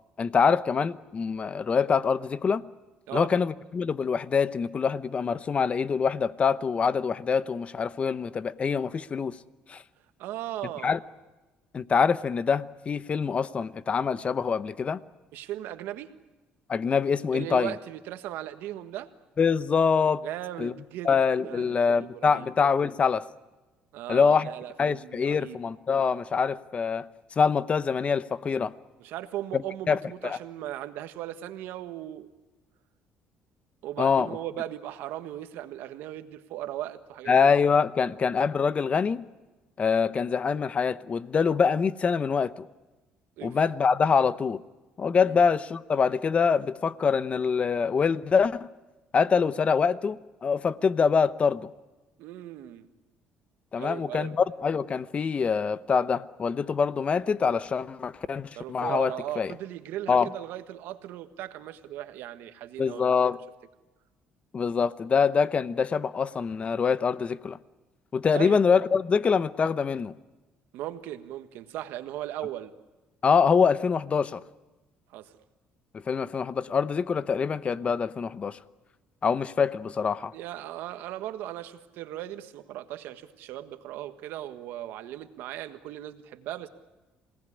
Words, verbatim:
انت عارف كمان م- الروايه بتاعت ارض زيكولا، اللي هو اه. كانوا بيكملوا بالوحدات، ان كل واحد بيبقى مرسوم على ايده الوحده بتاعته وعدد وحداته ومش عارف ايه المتبقيه ومفيش فلوس. انت اه. عارف انت عارف ان ده في فيلم اصلا اتعمل شبهه قبل كده، مش فيلم اجنبي؟ اجنبي اسمه ان اللي تايم. الوقت بيترسم على ايديهم ده؟ بالظبط. جامد جدا. ال- ال- بتاع بتاع ويل سالاس، اللي هو اه، واحد لا لا، عايش فيلم فقير في رهيب. منطقه مش عارف آه، اسمها المنطقه الزمنيه الفقيره. مش عارف، كان امه امه بيكافح بتموت عشان بقى. ما عندهاش ولا ثانية و... وبعدين اه هو بقى بيبقى حرامي ويسرق من الاغنياء ويدي الفقراء وقت وحاجات كده. ايوه، كان كان قابل راجل غني، آه، كان زهقان من حياته واداله بقى مية سنه من وقته، ومات اوف. بعدها على طول. وجت بقى الشرطه بعد كده بتفكر ان الويلد ده قتله وسرق وقته، آه، فبتبدا بقى تطارده. امم. تمام. ايوه وكان ايوه. برضه ايوه كان في آه، بتاع ده والدته برضه ماتت علشان ما كانش كانوا معاها فقراء، وقت اه، كفايه. فضل يجري لها كده اه لغايه القطر وبتاع، كان مشهد واحد يعني حزين قوي، ما قدرتش بالظبط. افتكره. بالظبط، ده ده كان ده شبه اصلا روايه ارض زيكولا، وتقريبا ايوه. روايه ارض زيكولا متاخده منه. ممكن ممكن صح، لان هو الاول. اه هو ألفين وحداشر. حصل. الفيلم ألفين وحداشر، ارض زيكولا تقريبا كانت بعد ألفين وحداشر، او مش فاكر بصراحه. يا انا برضو انا شفت الروايه دي بس ما قراتهاش، يعني شفت شباب بيقراوها وكده و- وعلمت معايا ان كل الناس بتحبها بس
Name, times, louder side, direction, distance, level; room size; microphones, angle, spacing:
voice 1, 0.2-2.6 3.1-9.4 9.7-9.8 10.8-11.0 11.7-15.0 16.7-17.7 19.4-20.2 20.6-20.7 21.0-23.2 24.1-24.5 24.8-27.1 27.4-28.7 29.5-29.6 29.9-30.4 34.0-34.3 37.3-39.2 39.8-42.7 43.4-44.6 45.0-48.7 49.1-51.7 53.7-59.5 60.1-60.3 62.8-63.4 64.5-67.6 68.1-70.1 73.2-74.4 76.1-78.6 79.2-80.3, left 6 dB, 35° left, 0.9 m, -25 dB
voice 2, 10.2-10.9 15.3-16.2 17.3-19.1 20.2-21.1 21.4-22.5 23.9-25.6 29.0-32.3 33.8-37.5 43.4-43.6 45.3-45.4 52.2-52.9 53.8-54.4 58.5-63.2 68.3-68.6 70.7-72.7 75.1-75.3 80.3-86.7, right 13 dB, 80° right, 1.5 m, -37 dB
27.0 x 18.5 x 10.0 m
cardioid pair, 105°, 4 cm